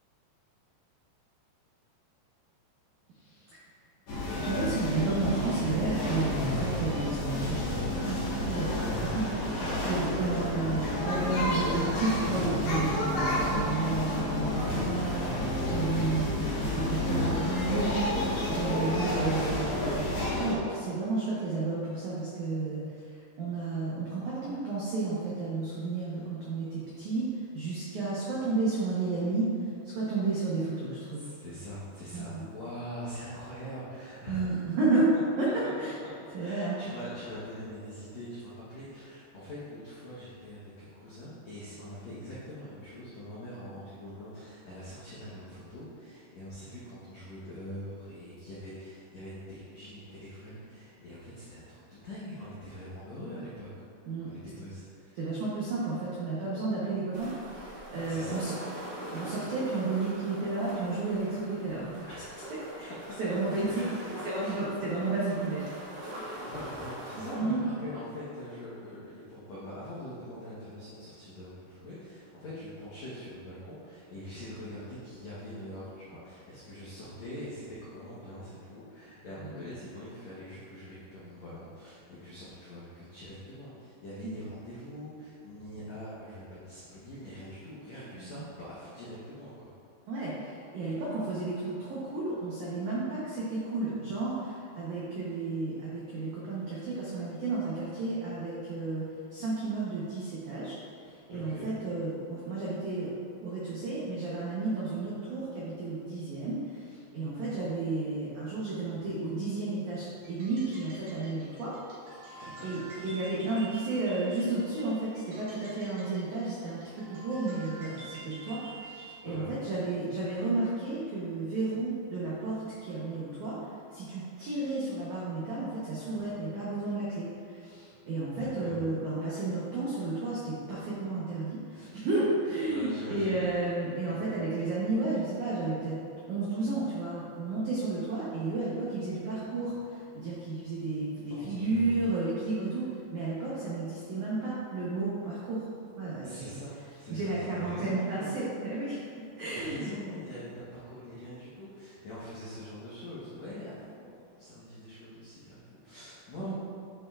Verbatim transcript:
adesso vedo forse l'idea è il fatto di insomma c'est vraiment chouette les albums pour ça parce que on a, on prend pas le temps de penser en fait à nos souvenirs de quand on était petit, jusqu'à soit tomber sur un vieil ami, soit tomber sur des photos, je trouve. C'est ça, c'est ça. Waouh, c'est incroyable. C'est vrai, hein. Tu m'as, tu m'as donné des idées, tu m'as rappelé. En fait, l'autre fois, j'étais avec un cousin et ça m'a rappelé exactement la même chose. Ma grand-mère, en rigolant, elle a sorti un album photo et on s'est vu quand on jouait dehors et qu'il y avait, il y avait une télévision, une téléphone. Et en fait, c'était un truc de dingue. On était vraiment heureux à l'époque. Mm. On était tous. C'était vachement plus simple en fait. On n'avait pas besoin d'appeler les copains. Euh, on, on sortait, puis on voyait qui était là, puis on jouait avec ceux qui étaient là. C'était vraiment basique. C'était vraiment, c'était vraiment basique. C'est ça, mm. Après, en fait, je, pour, bah, avant de demander la permission de sortir de pour jouer, en fait, je me penchais sur le balcon et j'essayais de regarder qui y avait dehors. Est-ce que je sortais et c'était comment bien, c'est beau. Et à un moment donné, c'est bon, il fallait que je récupère mon ballon et puis je sortais jouer avec eux directement. Il y avait ni rendez-vous, ni ah, je vais pas être disponible, ni rien du tout, rien que ça, paf, directement quoi. Ouais, et à l'époque on faisait des trucs trop cool, on savait même pas que c'était cool, genre avec les, avec les copains du quartier, parce qu'on habitait dans un quartier avec euh, cinq immeubles de dix étages, et okay. En fait, euh, moi j'habitais au rez-de-chaussée, mais j'avais un ami dans une autre tour qui habitait au dixième, et en fait j'avais, un jour j'étais montée au dixième étage et demi, qui en fait avait le toit. Et il y avait un lycée euh, juste au-dessus, en fait, c'était pas tout à fait un deuxième étage, c'était un petit peu plus haut, mais euh, c'était le toit. Et en fait, j'avais, j'avais remarqué que le verrou de la porte qui amenait au toit, si tu tirais sur la barre en métal, en fait, ça s'ouvrait, tu n'avais pas besoin de la clé. Et en fait, euh, bah, on passait notre temps sur le toit, c'était parfaitement interdit. et, euh, et en fait, avec les amis, ouais, je sais pas, j'avais peut-être onze douze ans, tu vois, on montait sur le toit, et eux, à l'époque, ils faisaient du parcours. C'est-à-dire qu'ils faisaient des, des figures, l'équilibre et tout, mais à l'époque ça n'existait même pas le mot parcours. Voilà, c'est ça. J'ai la quarantaine passée, oui. Il n'y avait pas de parcours ni rien du tout, et on faisait ce genre de choses. Ouais, ça me dit des choses aussi. Bon,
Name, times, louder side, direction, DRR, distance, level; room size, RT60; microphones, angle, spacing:
sound 1, 4.1-20.5, left 1 dB, 60° left, 1.6 m, -30 dB
voice 1, 4.3-29.5 29.8-31.3 32.1-32.4 34.3-35.1 35.4-35.5 35.8-35.9 36.3-36.8 54.1-54.3 55.1-58.5 59.1-62.1 62.5-62.9 63.2-65.7 66.1-66.4 67.2-67.7 79.4-79.5 88.2-88.3 90.1-103.1 103.4-111.7 112.1-136.0 136.3-145.7 146.0-146.6 147.1-149.0 149.4-150.0 156.4-156.5, right 3 dB, 80° right, -8 dB, 1.7 m, -32 dB
voice 2, 10.4-10.9 17.2-17.6 31.2-34.7 36.4-53.8 54.2-55.2 58.0-58.4 62.1-62.7 63.1-63.2 63.6-64.6 66.4-89.7 101.3-101.7 107.3-107.6 119.2-119.6 128.4-128.8 132.7-133.6 141.3-142.0 146.2-148.4 149.5-156.5, left 1 dB, 80° left, -9 dB, 1.5 m, -43 dB
sound 2, 57.1-67.4, right 1 dB, 65° right, 1.5 m, -43 dB
sound 3, 110.2-119.3, right 3 dB, 50° right, 1.8 m, -48 dB
10.0 x 5.6 x 2.4 m, 2.6 s
omnidirectional pair, 4.9 m